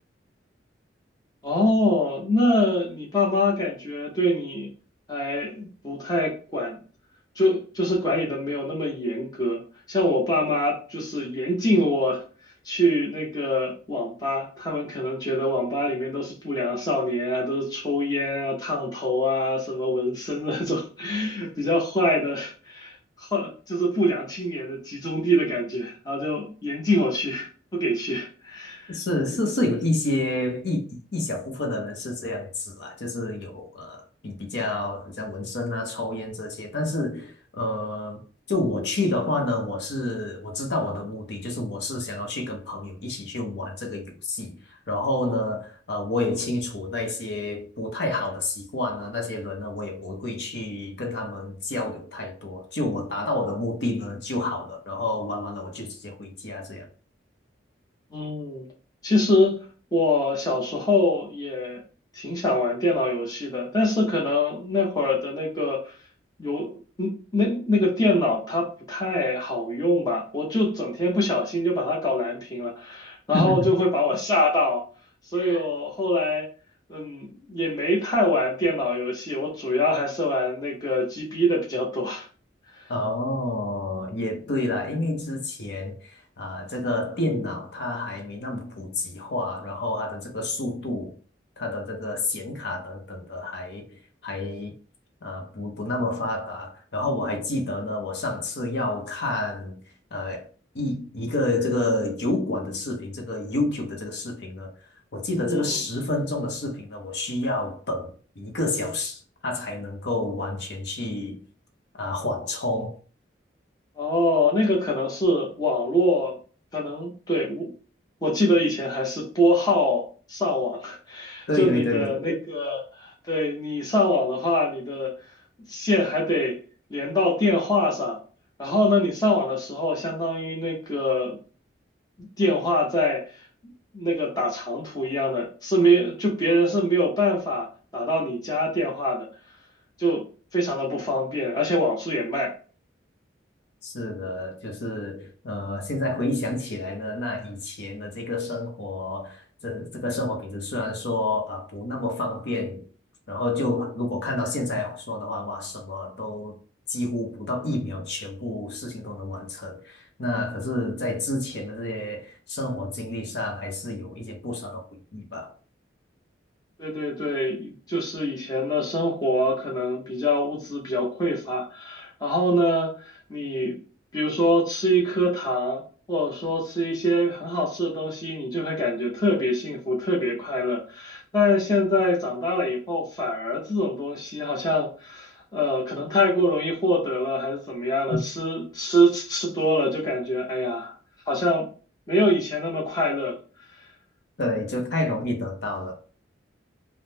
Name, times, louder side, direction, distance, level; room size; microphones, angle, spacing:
voice 1, 1.4-4.7 5.1-6.8 7.4-9.6 9.9-12.2 12.6-29.0 58.1-58.7 59.0-59.6 59.9-61.8 62.1-65.9 66.4-74.8 75.3-76.5 76.9-82.3 82.7-82.9 105.5-105.8 114.0-116.4 116.7-117.7 118.2-125.1 125.7-126.6 126.9-128.2 128.6-131.4 132.2-133.2 133.9-137.7 137.9-139.3 140.0-140.3 140.5-142.5 166.8-173.7 174.1-175.8 176.1-190.9 191.3-191.7 192.1-193.4, left 1 dB, 20° left, 0.7 m, -24 dB
voice 2, 28.9-38.2 38.5-56.9 73.3-73.7 75.4-75.6 82.9-91.2 91.6-94.8 95.2-99.8 100.1-100.5 100.7-104.7 105.1-111.4 111.9-113.0 121.5-122.2 143.8-152.8 153.3-156.6 156.9-164.9 165.1-165.5 188.1-188.2 194.4-196.0, left 2 dB, 60° left, 0.7 m, -29 dB
3.5 x 2.0 x 2.7 m
head